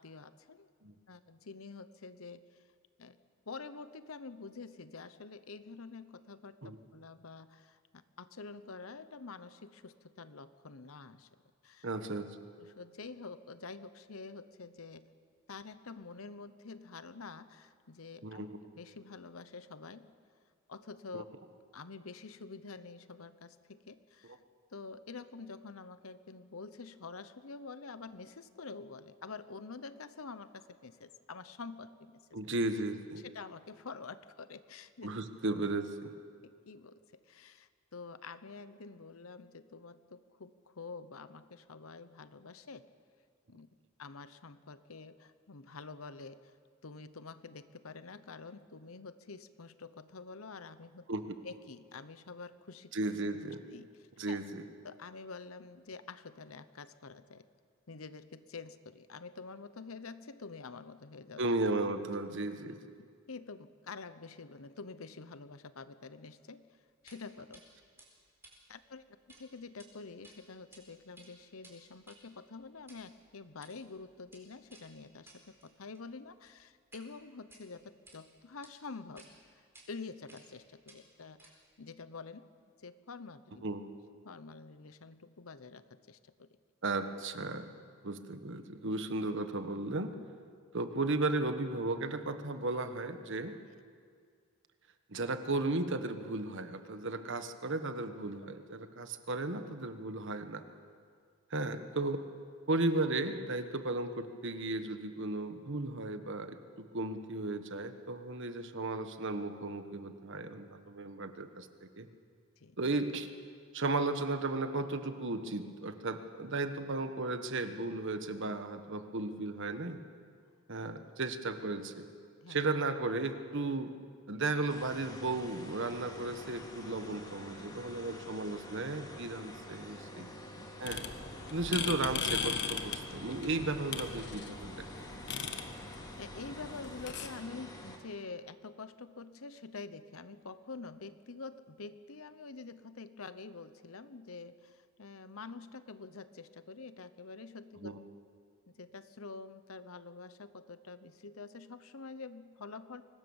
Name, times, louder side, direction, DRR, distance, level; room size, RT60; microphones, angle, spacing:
voice 1, 0.0-0.7 1.1-2.6 3.0-3.2 3.5-6.6 6.9-7.8 8.2-11.3 11.6-11.9 12.6-15.1 15.5-18.5 18.8-20.1 20.7-21.3 21.7-24.4 24.7-32.2 33.2-35.1 36.4-42.9 43.5-43.7 44.0-46.5 46.8-51.1 51.4-52.9 53.7-54.4 54.8-57.5 57.9-61.4 63.3-66.7 67.0-67.6 68.7-82.5 82.8-83.7 84.2-86.6 112.6-112.8 122.4-122.6 130.2-130.7 133.3-133.4 136.2-147.9 148.7-153.0, left 4 dB, 90° left, 13 dB, 0.9 m, -47 dB
voice 2, 11.8-12.4 18.2-18.5 21.1-21.2 32.3-33.2 35.0-36.1 51.1-51.2 52.9-53.6 54.2-54.6 61.4-62.8 83.6-83.9 86.8-87.7 88.0-90.2 90.7-93.6 95.1-100.6 101.5-102.2 102.7-106.6 106.9-112.1 112.8-113.3 113.7-120.0 120.7-122.1 122.5-123.9 124.3-130.2 130.8-131.0 131.5-134.9 147.8-148.0, right 2 dB, 65° right, 9 dB, 1.4 m, -35 dB
sound 1, 67.1-67.2 67.5-67.6 68.0-69.4 69.7-69.9 70.2-70.8 71.1-77.1 77.4-78.2 78.6-78.7 79.2-79.3 79.7-79.9 80.3-80.6 80.9-81.8, right 2 dB, 10° right, 4.4 m, -59 dB
sound 2, 124.7-138.0, equal, 20° left, 2.5 m, -48 dB
sound 3, 130.8-137.3, left 6 dB, 55° left, 1.5 m, -39 dB
24.0 x 19.0 x 7.2 m, 2.1 s
head